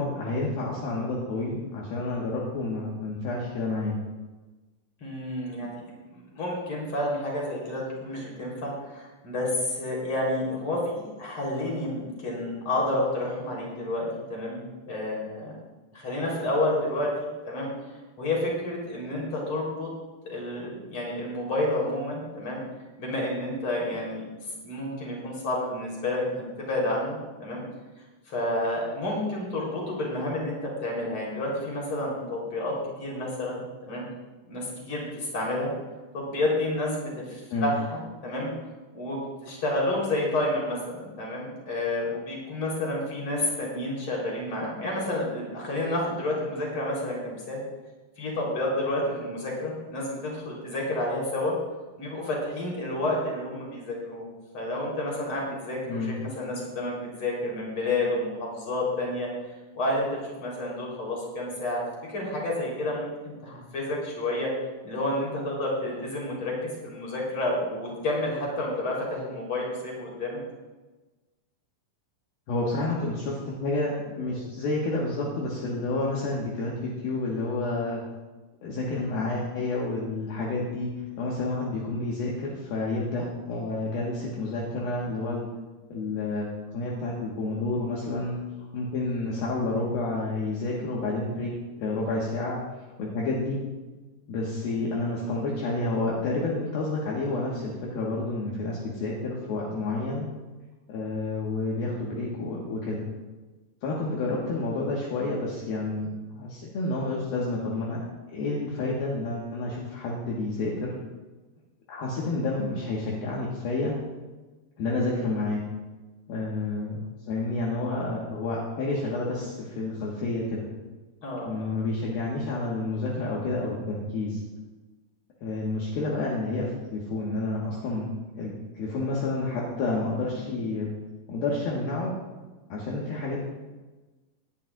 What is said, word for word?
Aí faço a nada طويل عشان أجربكم ما ما ينفعش كده معايا. إمم، يعني ممكن فعلًا حاجة زي كده تكون مش بتنفع، بس يعني هو في حلّين يمكن أقدر أقترحهم عليك دلوقتي تمام، آآ خلّينا في الأول دلوقتي تمام، وهي فكرة إن أنت تربط ال يعني الموبايل عمومًا تمام، بما إن أنت يعني س ممكن يكون صعب بالنسبة لك إنك تبعد عنه تمام، فممكن تربطه بالمهام اللي أنت بتعملها، يعني دلوقتي في مثلًا تطبيقات كتير مثلًا تمام، ناس كتير بتستعملها، التطبيقات دي الناس إمم. بتفتحها تمام، وبتشتغل لهم زي timer مثلًا تمام، آآ وبيكون مثلًا في ناس تانيين شغالين معاهم، يعني مثلًا ال خلّينا ناخد دلوقتي المذاكرة مثلًا كمثال، في تطبيقات دلوقتي للمذاكرة، الناس بتدخل تذاكر عليها سوا، وبيبقوا فاتحين الوقت اللي هم بيذاكروه، فلو أنت مثلًا قاعد بتذاكر وشايف إمم. مثلًا ناس قدامك بتذاكر من بلاد ومحافظات تانية، وقاعد أنت تشوف مثلًا دول خلّصوا كام ساعة، تفتكر حاجة زي كده ممكن تحفزك شوية، اللي هو إن أنت تقدر تلتزم وتركّز في المذاكرة وتكمّل حتى وأنت بقى فاتح الموبايل وسايبه قدامك؟ هو بصراحة أنا كنت شُفت حاجة مش زي كده بالضبط، بس اللي هو مثلًا فيديوهات يوتيوب اللي هو ذاكر معايا والحاجات دي، اللي هو مثلًا واحد بيكون بيذاكر فيبدأ آآ جلسة مذاكرة اللي هو ال ال التقنية بتاعة الPomodoro مثلًا، ممكن ساعة إلا ربع يذاكر وبعدين break ربع ساعة والحاجات دي. بس أنا ما استمريتش عليها، هو تقريبًا اللي أنت قصدك عليه هو نفس الفكرة برضه، إن في ناس بتذاكر في وقت معين آآ وبياخدوا break و وكده. فأنا كنت جرّبت الموضوع ده شوية، بس يعني حسّيت إن هو ما لوش لازمة، طَب ما أنا إيه الفايدة إن أنا أشوف حد بيذاكر، حسّيت إن ده مش هيشجّعني كفاية إن أنا أذاكر معاه، آآ فاهمني؟ يعني هو هو حاجة شغّالة بس في الخلفية كده، آه. ما ما بيشجّعنيش على المذاكرة أو كده أو التركيز. آآ المشكلة بقى إن هي في التليفون، إن أنا أصلًا التليفون مثلًا حتى ما أقدرش ما أقدرش أمنعه عشان في حاجات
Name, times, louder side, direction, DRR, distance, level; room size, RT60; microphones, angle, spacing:
voice 1, 0.0-4.0 37.5-37.7 55.9-56.1 72.5-78.0 78.6-80.9 81.2-85.5 85.9-86.5 86.7-91.5 91.8-92.6 93.0-93.6 94.3-100.3 100.9-103.1 103.8-111.0 111.9-113.9 114.8-115.6 116.3-117.0 117.3-120.7 121.4-124.4 125.4-128.1 128.3-130.9 131.3-132.1 132.7-133.5, left 2 dB, 65° left, -4 dB, 3.0 m, -29 dB
voice 2, 5.0-15.5 15.9-17.1 17.4-17.7 18.2-19.9 20.2-22.6 23.0-24.2 24.6-27.6 28.3-34.1 34.5-35.7 36.1-38.5 38.9-47.6 48.2-51.5 52.0-54.2 54.5-59.3 59.8-60.1 60.4-61.8 62.1-64.5 64.8-66.6 66.8-70.4 94.7-95.1 121.2-121.7, left 1 dB, 30° left, -3 dB, 4.1 m, -30 dB
19.0 x 11.0 x 2.5 m, 1.2 s
omnidirectional pair, 5.0 m